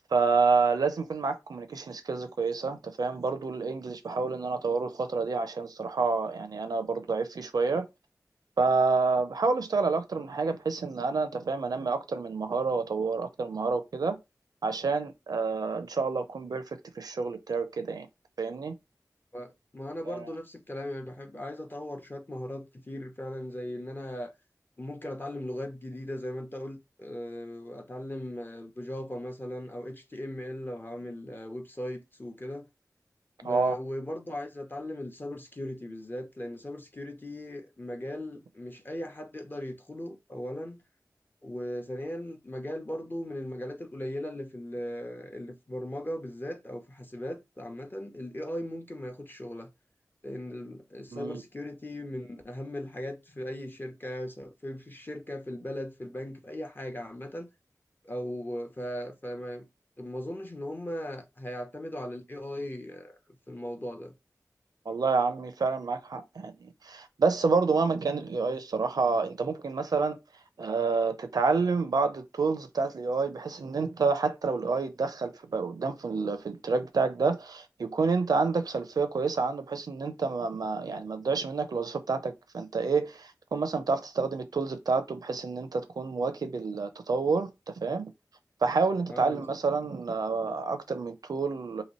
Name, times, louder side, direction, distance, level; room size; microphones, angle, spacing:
voice 1, 0.1-7.9 8.6-14.2 14.6-18.1 18.4-18.7 20.1-20.3 33.4-33.7 51.1-51.4 64.9-70.2 70.6-87.5 87.8-88.1 88.6-91.8, right 4 dB, 85° right, 0.4 m, -28 dB
voice 2, 19.3-24.3 24.8-32.7 33.4-40.8 41.4-49.7 50.2-57.5 58.0-59.7 60.0-63.1 63.5-64.1 89.1-89.4, left 1 dB, 30° left, 0.8 m, -38 dB
2.9 x 2.8 x 3.0 m
cardioid pair, 40°, 6 cm